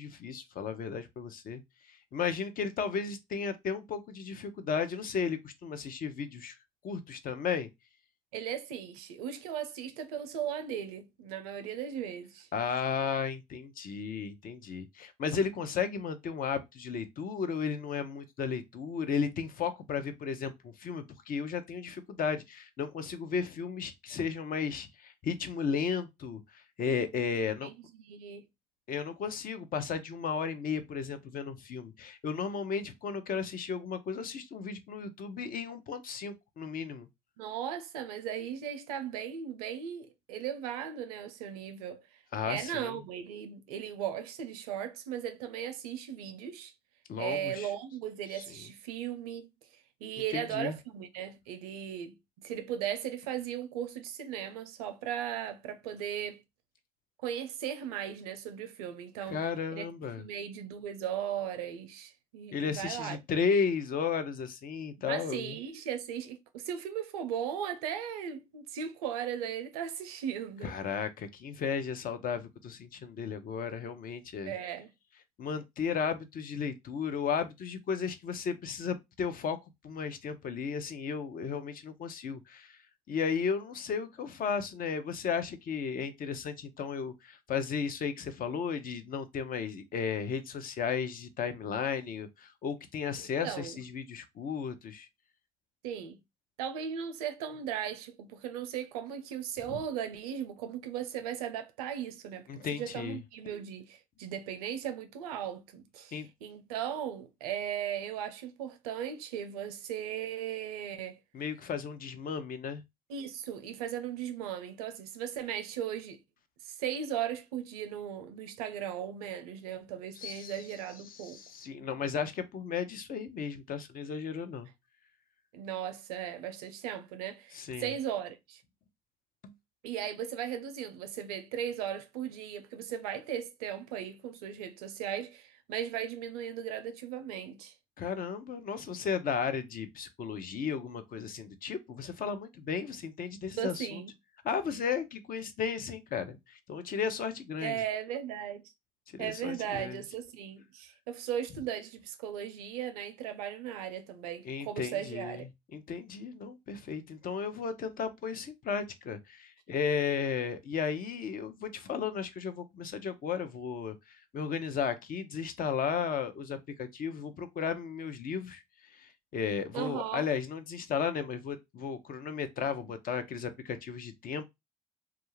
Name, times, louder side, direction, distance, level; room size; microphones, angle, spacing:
voice 1, 0.0-1.6 1.9-6.6 6.8-7.7 12.5-26.4 26.8-27.7 28.9-37.1 42.3-42.9 47.1-47.7 48.3-48.4 50.3-50.8 59.3-60.2 62.5-65.6 70.6-74.5 75.4-79.6 79.8-82.8 83.1-95.1 99.7-99.8 102.5-103.2 106.1-106.3 111.3-112.8 120.2-120.6 121.1-124.7 127.5-127.9 129.4-129.5 138.0-144.0 144.4-147.8 149.1-150.0 154.4-155.4 155.7-168.6 168.9-174.4, left 6 dB, 50° left, 0.6 m, -34 dB
voice 2, 8.3-12.5 27.3-27.7 28.0-28.5 37.4-42.2 42.5-46.7 47.2-49.5 50.0-56.4 57.2-59.4 59.7-59.9 60.2-63.2 65.1-70.7 74.5-74.9 93.4-93.8 95.8-96.2 96.6-111.2 113.1-116.2 116.6-121.4 125.5-128.6 129.8-137.7 143.6-144.1 147.6-148.7 149.2-155.5 169.7-170.3, right 9 dB, 85° right, 0.4 m, -37 dB
2.4 x 2.2 x 3.0 m
hypercardioid pair, 50°, 19 cm